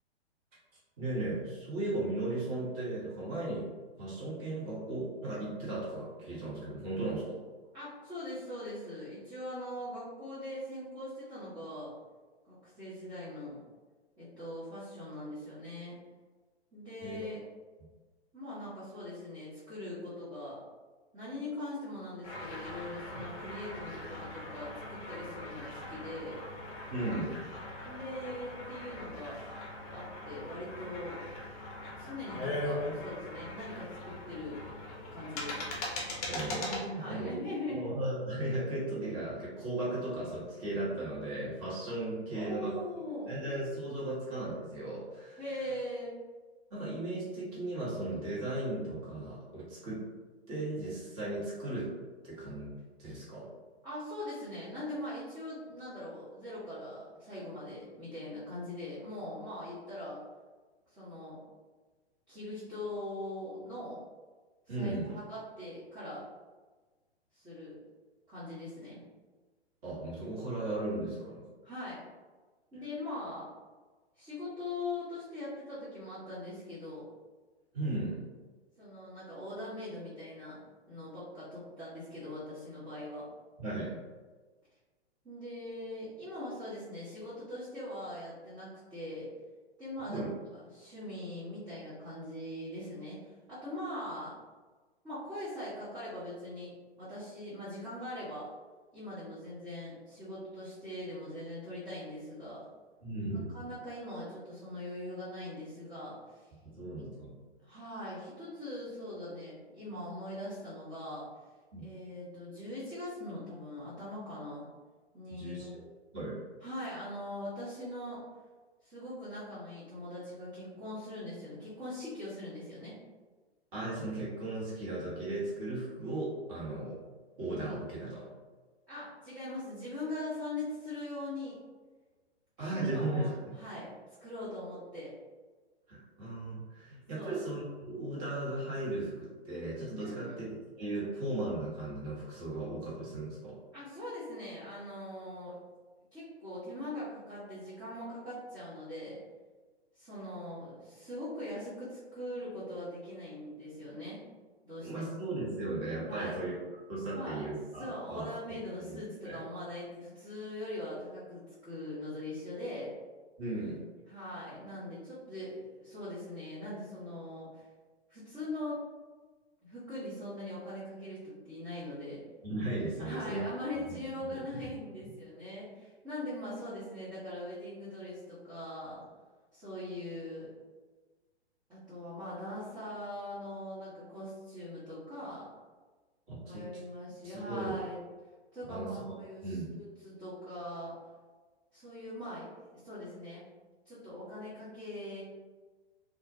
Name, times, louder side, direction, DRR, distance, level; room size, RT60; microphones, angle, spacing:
voice 1, 1.0-3.7 4.0-7.4 17.0-17.2 26.9-27.4 36.3-37.4 37.8-42.8 43.3-45.4 46.7-50.0 50.5-51.9 52.2-52.7 53.0-53.5 64.7-65.1 69.8-71.4 77.7-78.2 83.6-84.0 90.1-90.3 103.0-103.6 106.6-107.3 111.7-111.8 115.4-115.7 116.1-116.3 123.7-127.0 127.4-128.3 132.6-133.4 135.9-140.5 140.8-143.6 154.8-156.5 156.9-158.3 158.8-159.0 159.2-159.4 163.4-163.8 172.4-173.4 173.9-174.7 186.3-186.6 187.2-187.7 188.7-189.1 189.4-189.7, right 2 dB, 35° right, -8 dB, 1.1 m, -36 dB
voice 2, 7.7-11.9 12.5-13.6 14.2-16.0 16.7-17.4 18.3-20.6 21.1-26.4 27.8-29.4 29.9-31.2 32.0-34.6 35.1-35.6 36.9-37.8 42.3-43.4 45.4-46.2 53.8-60.2 60.9-61.4 62.3-64.0 64.7-66.2 67.3-67.7 68.3-69.0 71.6-72.0 72.7-73.5 74.2-77.0 78.8-80.6 80.9-83.3 85.2-89.3 89.8-90.2 90.7-94.3 95.0-98.5 98.9-102.6 103.5-106.5 107.6-111.3 111.8-114.7 115.1-115.7 116.6-118.2 118.8-123.0 128.9-131.6 132.6-133.9 134.2-135.1 137.1-137.4 140.0-140.4 143.7-145.6 146.1-149.2 149.9-154.2 154.6-155.1 156.0-156.4 157.1-162.9 164.1-167.7 168.1-168.8 169.6-172.2 173.0-179.0 179.5-180.5 181.7-185.5 186.4-188.0 188.5-191.0 191.7-193.4 193.8-195.2, left 1 dB, 10° right, -13 dB, 0.7 m, -41 dB
sound 1, 22.2-36.8, left 1 dB, 35° left, 0.6 m, -40 dB
2.4 x 2.1 x 2.6 m, 1.3 s
figure-of-eight pair, 115°, 33 cm